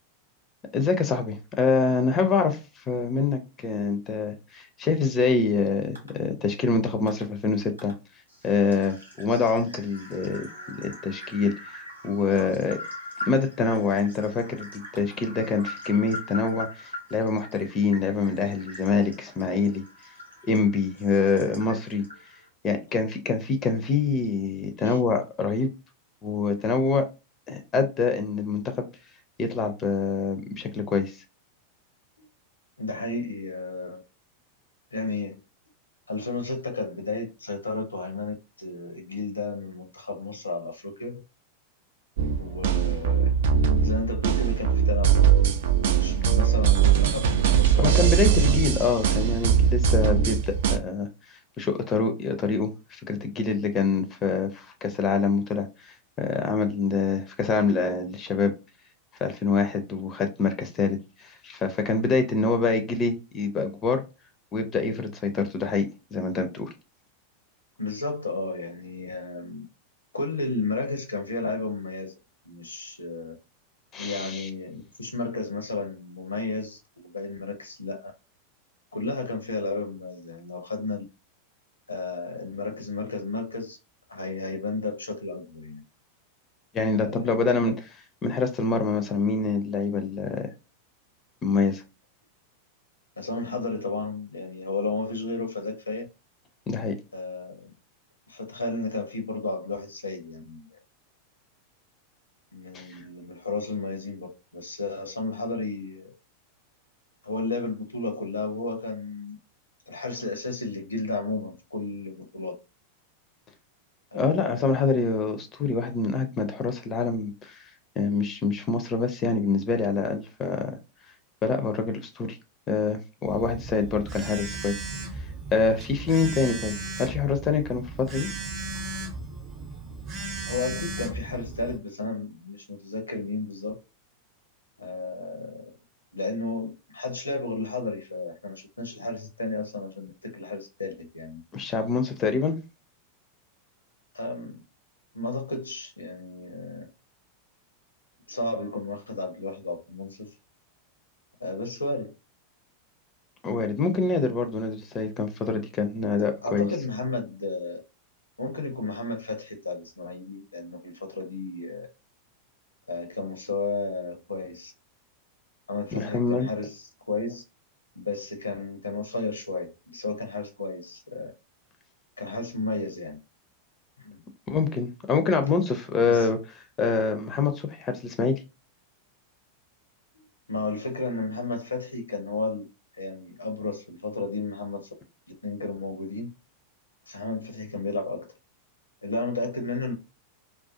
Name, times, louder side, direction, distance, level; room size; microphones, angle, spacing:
voice 1, 0.7-7.9 8.4-12.8 13.3-19.8 20.5-22.0 22.6-25.7 26.2-27.1 27.5-28.9 29.4-31.2 47.8-51.1 51.6-58.5 59.2-64.0 64.5-66.7 73.9-74.5 86.7-87.7 88.2-90.5 91.4-91.8 96.7-96.9 102.7-103.0 114.1-117.6 118.0-120.8 121.4-122.4 122.7-125.3 125.5-128.3 141.5-142.6 153.4-156.7 165.9-166.5 174.5-178.4, left 4 dB, 25° left, 0.4 m, -26 dB
sound 1, 6.0-6.1 7.1-7.2 7.8-7.9 8.3-22.5, left 1 dB, 90° right, 0.8 m, -42 dB
voice 2, 32.8-34.0 34.9-35.4 36.1-41.2 42.4-43.3 43.8-45.3 45.9-48.9 67.8-69.6 70.1-72.2 72.4-73.4 74.0-78.1 78.9-81.0 81.9-83.8 84.1-85.8 86.9-87.7 93.2-96.1 97.1-97.7 98.3-100.8 102.5-106.1 107.2-109.4 109.9-112.6 114.1-114.8 130.4-133.8 134.8-135.7 136.1-141.4 144.1-144.6 145.1-146.9 148.3-150.3 151.4-152.1 156.4-157.8 158.4-161.9 162.9-164.7 165.7-167.4 168.0-171.3 172.2-173.2 174.0-174.2 176.1-176.3 180.1-182.7 183.0-184.9 185.3-186.3 187.1-188.3 189.0-189.9, left 3 dB, 80° left, 0.5 m, -33 dB
sound 2, 42.2-50.8, right 7 dB, 60° right, 0.3 m, -21 dB
Telephone, 123.3-131.8, right 2 dB, 30° right, 0.7 m, -36 dB
2.3 x 2.3 x 2.4 m
figure-of-eight pair, 90°, 0 cm